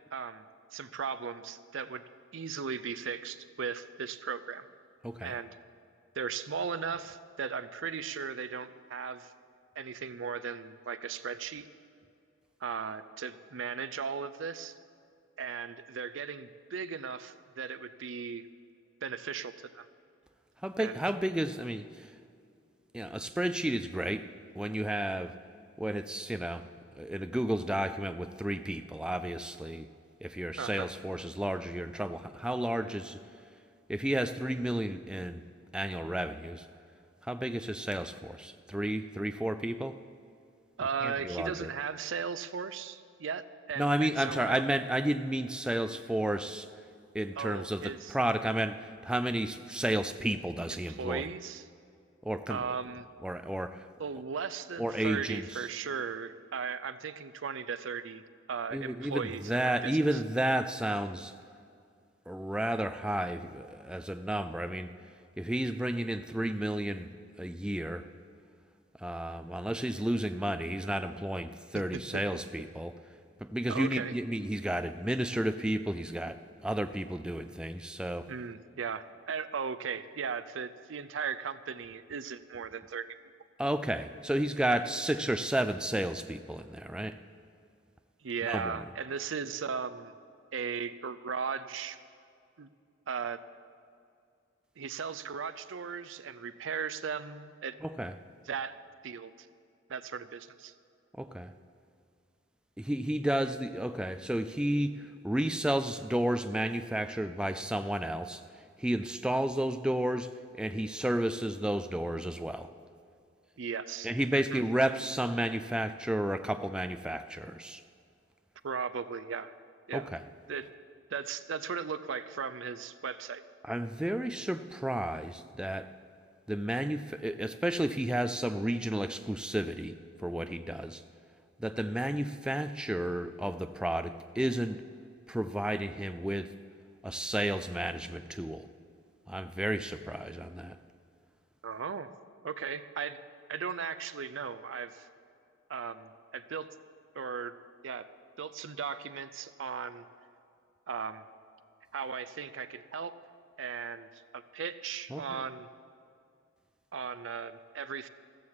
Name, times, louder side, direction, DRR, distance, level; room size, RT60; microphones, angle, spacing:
voice 1, 0.1-0.4 0.7-2.0 2.3-4.7 5.2-5.5 6.2-9.3 9.8-11.7 12.6-14.7 15.4-18.5 19.0-19.9 20.8-21.0 30.6-30.9 40.8-44.6 47.4-48.1 50.9-51.6 52.5-53.1 54.0-58.2 58.5-60.2 72.1-72.4 73.7-74.1 78.3-83.2 88.2-90.1 90.5-92.0 92.6-92.7 93.1-93.4 94.8-97.8 98.5-98.8 99.0-99.5 99.9-100.7 113.6-114.6 118.6-119.5 119.9-120.1 120.5-120.7 121.1-123.4 141.6-142.1 142.4-143.2 143.5-145.1 145.7-146.7 147.1-147.6 147.8-148.1 148.4-150.0 150.9-151.3 151.9-153.1 153.6-154.1 154.3-155.7 156.9-158.1, right 6 dB, 75° right, 14 dB, 0.5 m, -37 dB
voice 2, 5.0-5.4 20.6-22.1 22.9-24.2 24.6-25.3 25.8-26.6 27.0-29.9 30.2-33.2 33.9-35.4 35.7-36.7 37.2-40.0 41.0-41.7 43.8-46.7 47.1-51.3 52.2-52.7 53.2-53.9 54.8-55.7 58.7-61.3 62.3-64.9 65.4-67.1 67.4-68.0 69.0-73.0 73.4-78.3 83.6-87.1 88.4-88.8 97.8-98.1 101.2-101.5 102.8-108.4 108.8-112.7 114.0-117.8 119.9-120.2 123.6-125.9 126.5-129.9 130.2-131.0 131.6-134.8 135.3-136.5 137.0-138.7 139.3-140.8 155.1-155.4, right 1 dB, 5° right, 9 dB, 0.3 m, -32 dB
14.5 x 14.0 x 4.8 m, 2.4 s
head